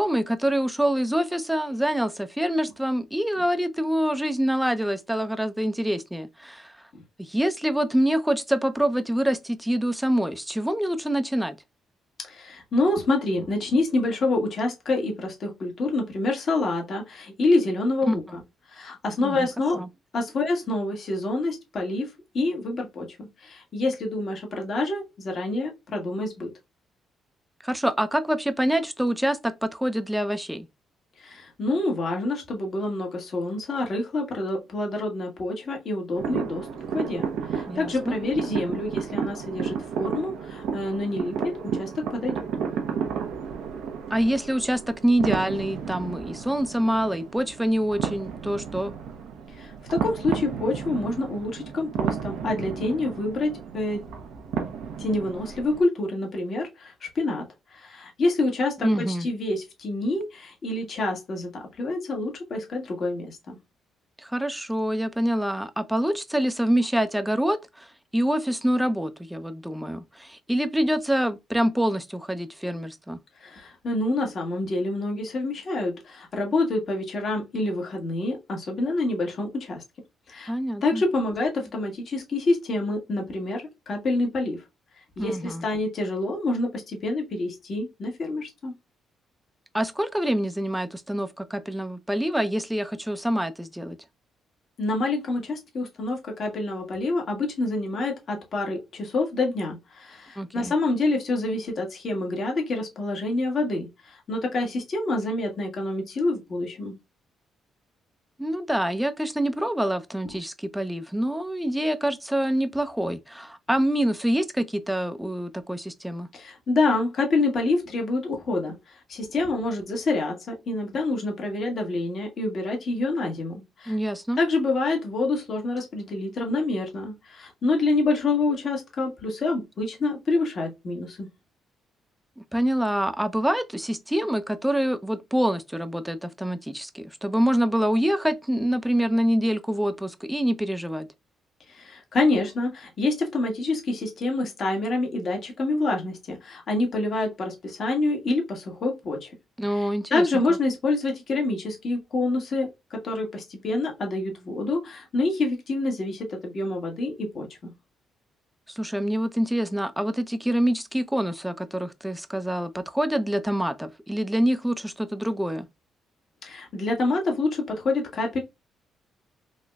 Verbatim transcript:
Знакомый, который ушел из офиса, занялся фермерством и, говорит, его жизнь наладилась, стала гораздо интереснее. Если вот мне хочется попробовать вырастить еду самой, с чего мне лучше начинать? Ну, смотри, начни с небольшого участка и простых культур, например, салата или зеленого Мгм. лука. Основой Ага, основ... хорошо. Освой основы, сезонность, полив и выбор почвы. Если думаешь о продаже, заранее продумай сбыт. Хорошо, а как вообще понять, что участок подходит для овощей? Ну, важно, чтобы было много солнца, рыхлая продо- плодородная почва и удобный доступ к воде. Также Ясно. проверь землю, если она содержит форму, э, но не липнет, участок подойдет. А если участок не идеальный, там и солнца мало, и почва не очень, то что? В таком случае почву можно улучшить компостом, а для тени выбрать э, теневыносливые культуры, например, шпинат. Если участок Мгм. почти весь в тени или часто затапливается, лучше поискать другое место. Хорошо, я поняла. А получится ли совмещать огород и офисную работу, я вот думаю? Или придется прям полностью уходить в фермерство? Ну, на самом деле многие совмещают, работают по вечерам или выходные, особенно на небольшом участке. Понятно. Также помогают автоматические системы, например, капельный полив. Если Мгм. станет тяжело, можно постепенно перейти на фермерство. А сколько времени занимает установка капельного полива, если я хочу сама это сделать? На маленьком участке установка капельного полива обычно занимает от пары часов до дня. На Окей. самом деле все зависит от схемы грядок и расположения воды, но такая система заметно экономит силы в будущем. Ну да, я, конечно, не пробовала автоматический полив, но идея кажется неплохой. А минусы есть какие-то у такой системы? Да, капельный полив требует ухода. Система может засоряться, иногда нужно проверять давление и убирать ее на зиму. Ясно. Также бывает, воду сложно распределить равномерно, но для небольшого участка плюсы обычно превышают минусы. Поняла. А бывают системы, которые вот полностью работают автоматически, чтобы можно было уехать, н- например, на недельку в отпуск и не переживать. Конечно, есть автоматические системы с таймерами и датчиками влажности. Они поливают по расписанию или по сухой почве. О, Также интересно как. можно использовать и керамические конусы, которые постепенно отдают воду, но их эффективность зависит от объема воды и почвы. Слушай, а мне вот интересно, а вот эти керамические конусы, о которых ты сказала, подходят для томатов или для них лучше что-то другое? Для томатов лучше подходит капель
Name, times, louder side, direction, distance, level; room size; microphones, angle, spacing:
voice 1, 0.0-6.7 7.2-11.6 18.0-18.2 19.2-19.5 19.7-19.9 27.6-30.7 37.7-38.2 44.1-48.9 58.8-59.3 64.2-67.9 68.1-73.2 80.5-81.0 85.2-85.6 89.7-94.0 100.4-100.7 108.4-116.3 123.9-124.4 132.5-141.1 149.6-150.3 158.7-165.7, right 1 dB, 5° right, 0.5 m, -26 dB
voice 2, 12.2-18.4 18.7-19.8 20.1-26.5 31.2-36.7 36.9-42.4 49.6-54.0 55.0-57.4 57.7-63.6 73.4-79.8 80.3-80.5 80.8-84.6 85.2-88.7 94.8-107.0 116.3-123.9 124.4-131.3 141.7-149.3 149.7-157.7 166.4-168.4, left 2 dB, 50° left, 1.6 m, -27 dB
sound 1, 36.2-55.8, right 7 dB, 85° right, 0.8 m, -32 dB
4.0 x 3.0 x 2.3 m
cardioid pair, 90°, 0 cm